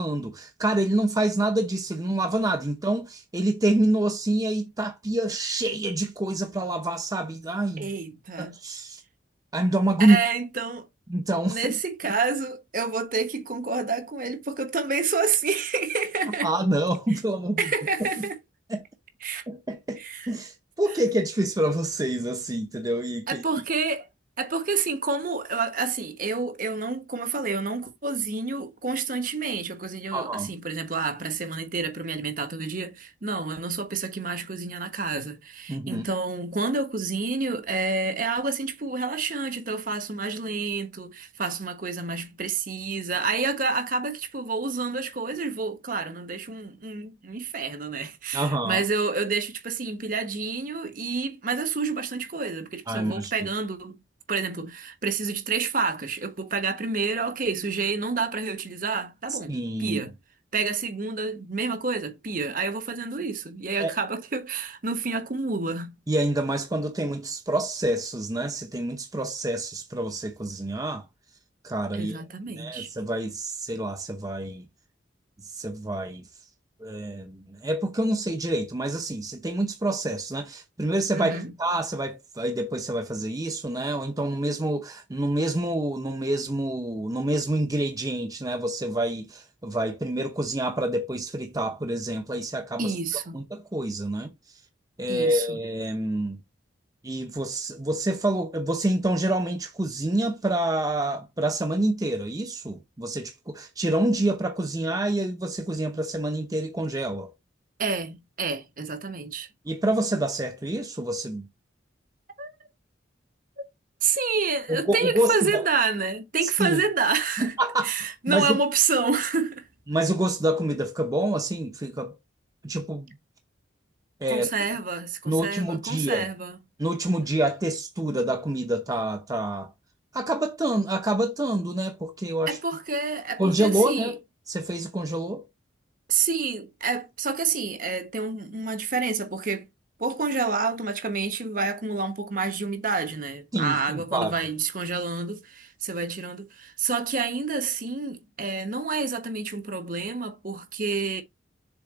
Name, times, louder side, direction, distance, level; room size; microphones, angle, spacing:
voice 1, 0.0-7.9 8.4-9.0 9.5-10.2 11.1-11.7 16.2-17.7 18.7-18.8 19.5-23.4 30.1-30.5 35.7-36.0 48.3-48.8 52.9-53.3 59.3-60.0 63.8-63.9 66.1-71.1 71.6-72.2 72.5-74.6 75.4-76.2 76.8-93.0 93.3-94.3 95.0-96.4 97.0-107.3 109.7-111.5 114.7-115.7 116.4-116.8 117.4-118.6 119.9-122.1 122.6-123.1 124.2-124.5 125.3-126.3 126.8-129.7 130.1-132.6 133.4-134.1 134.5-135.4 143.5-144.3, right 1 dB, 20° right, 0.7 m, -27 dB
voice 2, 7.8-8.6 10.0-10.9 11.5-16.5 17.6-18.4 19.2-19.4 20.0-20.3 23.3-24.1 24.4-54.0 54.3-60.1 60.5-65.9 71.9-72.9 81.1-81.5 92.8-93.4 95.1-95.6 107.8-109.5 112.4-112.5 113.6-113.7 114.0-119.7 124.3-126.6 132.5-134.1 136.1-139.6 140.0-151.2, right 4 dB, 45° right, 1.0 m, -28 dB
7.0 x 3.8 x 3.8 m
head